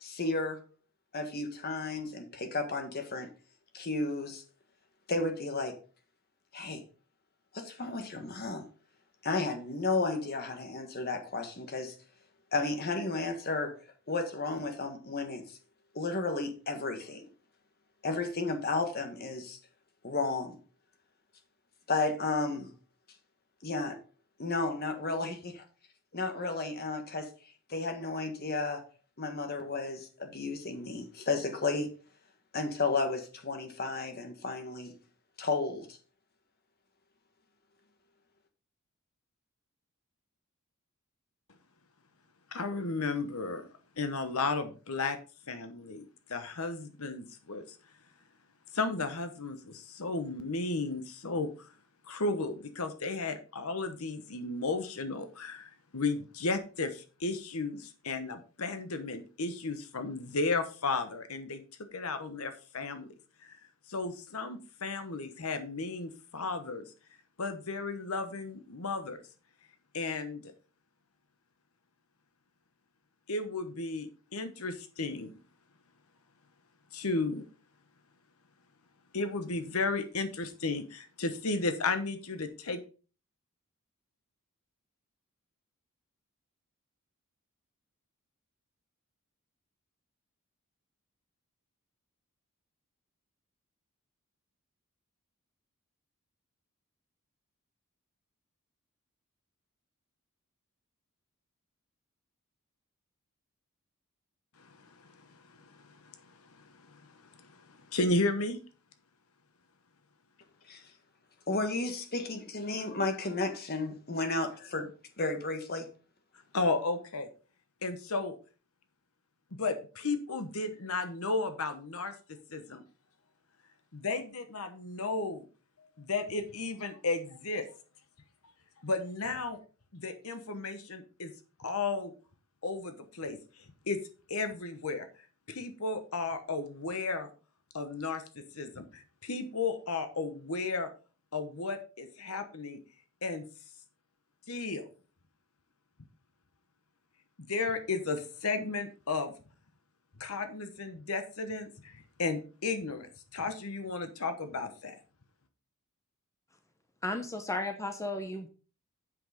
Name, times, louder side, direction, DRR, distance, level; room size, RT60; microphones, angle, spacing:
voice 1, 0.0-0.6 1.1-3.3 3.7-4.4 5.1-5.7 6.5-6.8 7.5-8.6 9.2-11.9 12.5-13.7 14.1-15.6 15.9-17.3 18.0-19.6 20.0-20.5 21.9-22.7 23.6-24.0 24.4-25.6 26.1-27.3 27.7-28.8 29.2-31.9 32.5-34.9 35.4-35.9 110.7-110.8 111.5-114.9 115.2-115.9, left 3 dB, 45° left, 6 dB, 1.6 m, -33 dB
voice 2, 42.5-43.7 44.0-45.2 45.5-47.8 48.7-51.5 52.1-61.6 61.9-63.1 63.4-63.6 63.9-66.8 67.4-69.2 69.9-70.4 73.3-75.3 76.9-77.4 79.1-82.8 104.6-107.1 107.4-108.6 116.5-117.3 117.8-118.3 119.5-122.1 122.5-122.8 123.9-125.4 125.8-127.7 128.8-129.6 129.9-131.3 131.6-132.1 132.6-134.0 134.3-135.1 135.5-137.3 137.7-138.2 138.5-140.9 141.3-142.8 143.2-143.4 144.5-144.9 147.4-149.3 150.2-155.0, left 3 dB, 70° left, 9 dB, 1.0 m, -34 dB
voice 3, 157.0-158.5, left 2 dB, 15° left, 6 dB, 0.8 m, -34 dB
7.8 x 6.0 x 5.0 m, 0.36 s
head